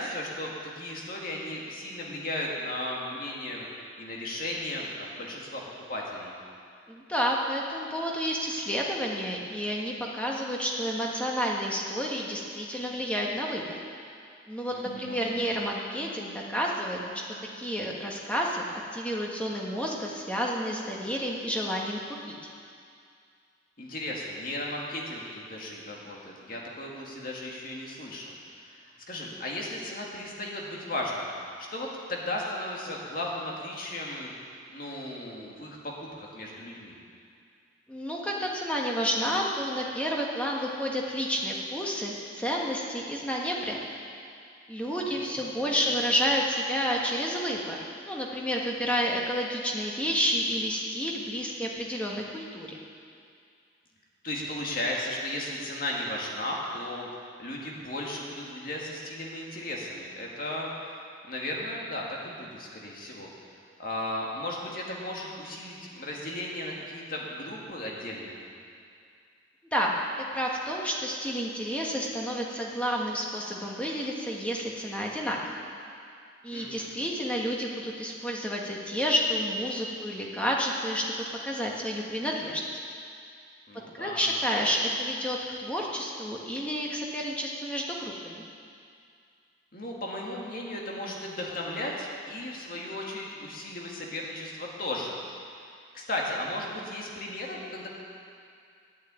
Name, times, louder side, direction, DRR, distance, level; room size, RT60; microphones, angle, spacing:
voice 1, 0.0-3.7 4.0-5.6 5.9-6.3 14.7-15.4 23.8-28.3 28.6-31.3 31.6-34.3 34.7-37.0 45.1-45.9 54.2-61.0 61.2-63.3 63.8-68.4 76.5-76.9 83.7-84.4 89.7-95.1 95.5-95.7 95.9-97.9, left 1 dB, 45° left, -2 dB, 2.2 m, -35 dB
voice 2, 6.9-13.8 14.5-17.0 17.3-22.0 22.3-22.4 37.9-43.9 44.7-47.8 48.1-52.7 69.7-69.9 70.3-75.7 76.4-81.1 81.4-82.6 84.0-88.4, equal, 5° left, -2 dB, 1.5 m, -30 dB
sound 1, 14.8-19.5, right 7 dB, 25° right, 2.1 m, -50 dB
11.0 x 9.2 x 9.0 m, 2.3 s
head